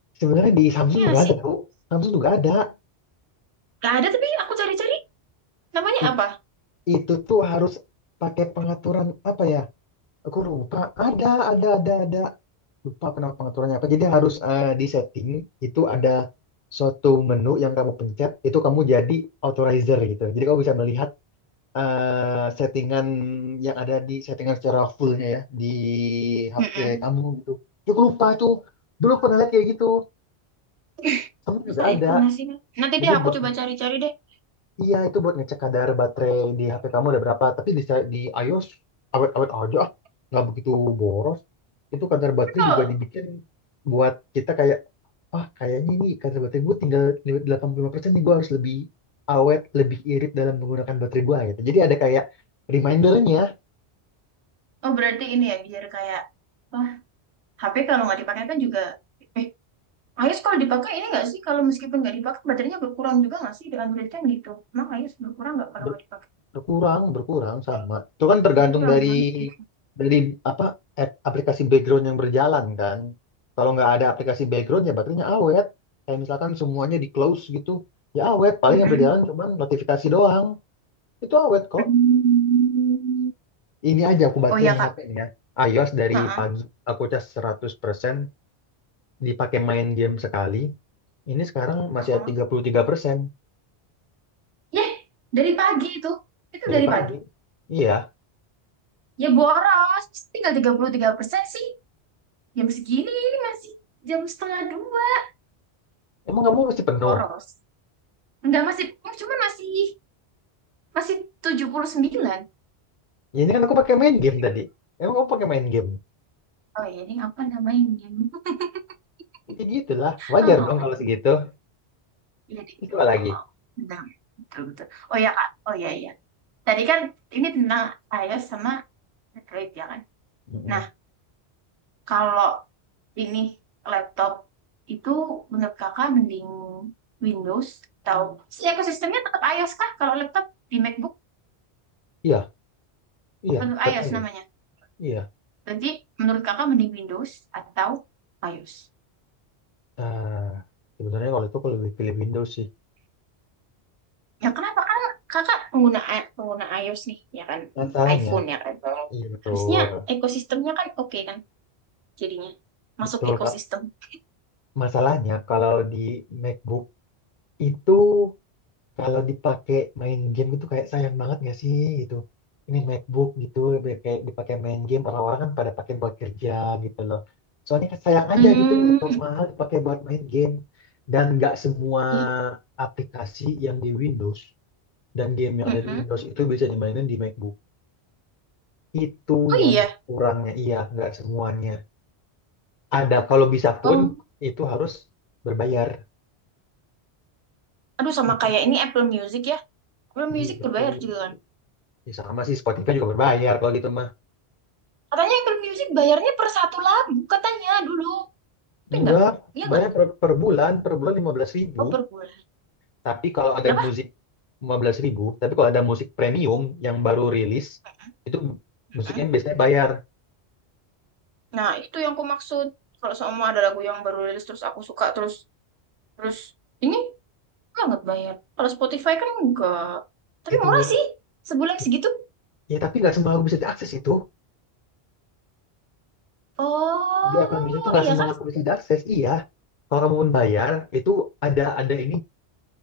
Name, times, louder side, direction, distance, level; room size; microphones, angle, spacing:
voice 1, 0.2-1.6 1.9-2.7 6.0-6.1 6.9-7.8 8.2-9.7 10.2-12.3 12.8-16.3 16.7-21.1 21.7-27.6 27.9-28.6 29.0-30.1 31.5-32.2 33.0-33.5 34.8-38.7 39.1-39.9 40.3-41.4 41.9-43.4 43.9-44.8 45.3-48.9 49.3-52.3 52.7-53.5 65.8-65.9 66.7-69.5 70.0-73.1 73.6-75.7 76.1-77.8 78.1-80.6 81.2-81.9 83.8-85.3 85.6-88.3 89.2-90.8 91.3-93.3 96.7-97.2 97.7-98.1 106.3-107.2 113.3-114.7 115.0-116.0 119.6-121.5 122.8-123.4 130.5-130.8 142.2-142.5 143.4-144.2 145.0-145.3 150.0-150.6 151.0-152.7 157.8-158.4 159.1-160.0 163.2-163.6 164.8-166.8 167.6-168.3 169.0-172.2 172.7-177.2 177.7-180.6 181.1-182.9 183.1-184.4 185.1-187.5 188.9-189.8 190.1-191.8 192.9-194.1 194.4-195.0 195.4-196.0 200.3-201.0 202.1-204.1 208.9-209.4 209.6-211.9 213.0-214.0 214.6-217.8 218.3-218.6 218.9-220.0 230.6-230.9 232.7-234.2 237.2-239.4 239.9-242.2, left 5 dB, 50° left, 0.8 m, -22 dB
voice 2, 3.8-5.0 5.7-6.4 26.6-27.0 31.0-31.3 31.8-34.1 42.6-42.9 54.8-56.3 56.7-57.0 57.6-59.0 59.4-59.5 60.2-66.0 67.7-67.8 68.8-69.2 78.7-79.1 81.9-83.3 84.5-84.9 86.1-86.4 92.0-92.3 94.7-95.0 95.3-96.2 96.6-97.1 99.2-100.0 100.3-101.8 102.6-103.8 104.0-105.3 107.0-107.4 108.4-109.9 110.9-112.5 116.7-118.7 120.2-120.7 121.0-121.1 122.5-122.6 123.3-123.4 123.8-124.1 124.5-126.1 126.7-128.8 129.5-130.0 130.7-130.9 132.1-132.6 133.2-133.5 133.8-134.4 134.9-136.9 137.2-137.7 138.1-141.1 143.6-144.4 145.7-148.0 148.4-148.8 154.4-159.1 159.4-161.4 162.2-162.5 163.0-163.9 178.4-179.2 182.1-182.3 185.6-186.0 189.5-189.9 193.8-194.1 198.0-199.6 200.2-201.3 205.1-208.3 208.9-209.1 209.6-209.8 211.8-212.3 213.6-213.9 219.1-219.3 221.5-222.7 223.0-225.4 226.2-226.5 226.8-227.1 227.7-230.0 230.5-231.1 231.5-232.2 236.6-238.3, right 8 dB, 80° right, 1.0 m, -23 dB
5.3 x 2.3 x 3.2 m
omnidirectional pair, 1.1 m